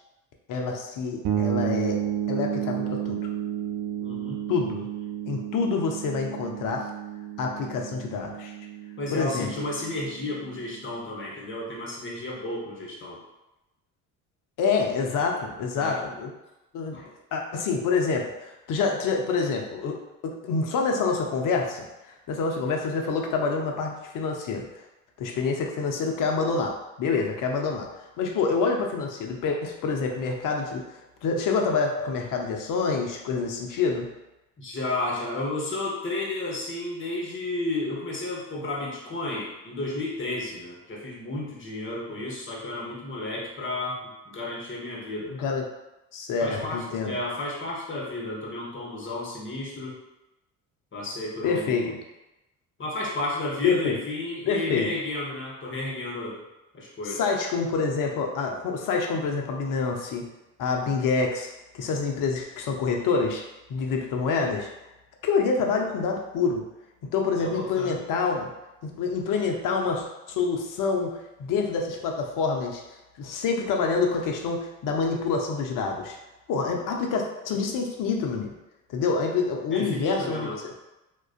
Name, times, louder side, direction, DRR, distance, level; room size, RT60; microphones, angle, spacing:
voice 1, 0.5-2.0 2.3-3.3 4.5-4.9 5.3-6.9 7.4-8.5 9.1-9.5 14.6-16.3 16.7-17.0 17.3-20.0 20.2-24.7 25.2-27.9 28.2-30.8 31.2-34.1 45.3-45.6 46.1-47.1 51.4-51.9 53.6-54.0 54.5-54.9 57.1-60.3 60.6-61.5 61.7-63.4 63.7-64.7 65.2-66.6 67.0-68.5 68.8-72.8 73.2-76.2 76.5-78.5 78.9-80.7, left 4 dB, 50° left, 2 dB, 0.6 m, -27 dB
sound 1, 1.2-10.8, right 10 dB, 55° right, 0.5 m, -32 dB
voice 2, 4.0-4.4 9.0-13.2 15.7-16.0 16.9-17.0 34.6-45.3 46.4-49.9 50.9-52.0 52.8-56.4 56.7-57.2 64.3-64.4 67.4-67.9 79.7-80.6, left 2 dB, 25° left, -4 dB, 0.9 m, -32 dB
2.4 x 2.2 x 2.4 m, 0.99 s
hypercardioid pair, 60°, 44 cm